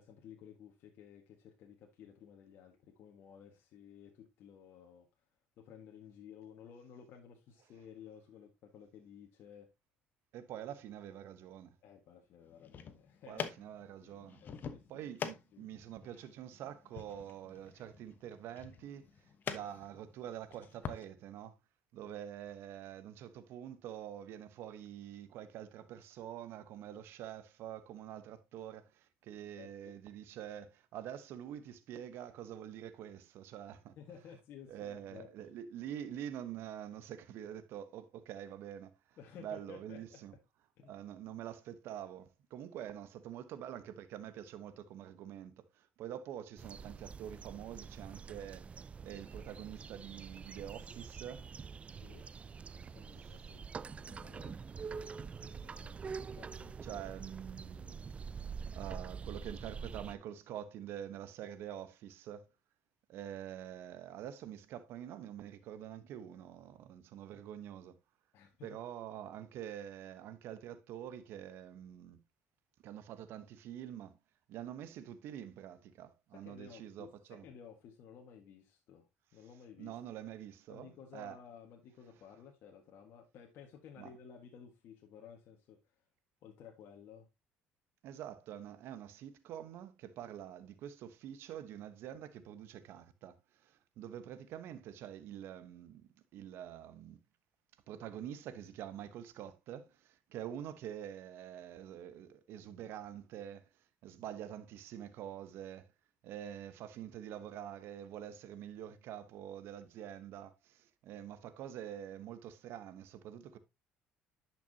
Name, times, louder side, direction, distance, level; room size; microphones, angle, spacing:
voice 1, 0.0-5.1 5.6-9.7 11.8-13.5 14.0-14.1 14.4-14.8 15.5-15.6 29.6-29.9 34.0-35.3 39.2-40.2 40.8-40.9 52.0-52.2 52.7-54.5 55.2-57.0 68.3-68.7 76.4-77.1 77.4-79.9 80.7-86.0 86.4-87.2, left 7 dB, 65° left, 1.5 m, -55 dB
voice 2, 10.3-11.8 13.3-14.4 14.9-19.1 19.5-21.6 21.9-34.0 34.7-38.9 39.4-40.3 40.8-51.4 53.2-53.3 56.8-58.0 58.7-62.5 63.1-68.0 68.6-72.2 72.8-74.2 74.5-77.4 79.8-81.4 84.0-84.1 88.0-97.2 97.9-103.7 104.0-105.9 106.2-113.6, right 10 dB, 70° right, 1.0 m, -46 dB
sound 1, 12.5-21.0, left 7 dB, 50° left, 1.1 m, -46 dB
sound 2, 46.6-60.2, right 5 dB, 30° right, 0.3 m, -46 dB
10.5 x 6.0 x 2.8 m
supercardioid pair, 85°, 4 cm